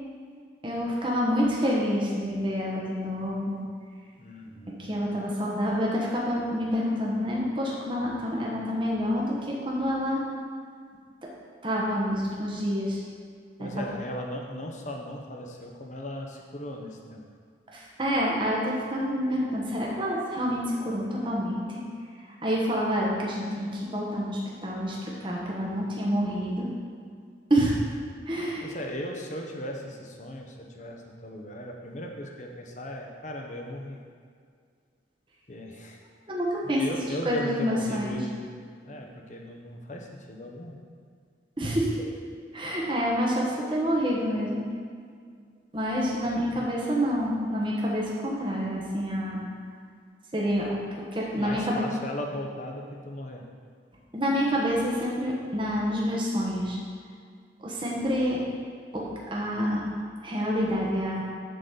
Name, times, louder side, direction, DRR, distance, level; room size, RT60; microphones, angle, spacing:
voice 1, 0.6-3.6 4.8-10.2 11.6-13.0 13.6-13.7 17.7-21.8 22.2-26.7 27.5-27.7 28.3-28.7 36.3-36.8 37.3-38.2 41.6-41.9 42.5-44.6 45.7-49.4 50.3-51.8 54.1-56.8 57.6-58.4 58.9-59.9 60.2-61.2, equal, 25° right, -4 dB, 1.1 m, -28 dB
voice 2, 4.2-5.1 13.6-17.2 28.6-34.0 35.5-36.0 36.6-40.8 46.2-46.7 51.3-53.5, left 1 dB, 40° left, 1 dB, 0.9 m, -37 dB
7.7 x 4.1 x 6.8 m, 2.1 s
head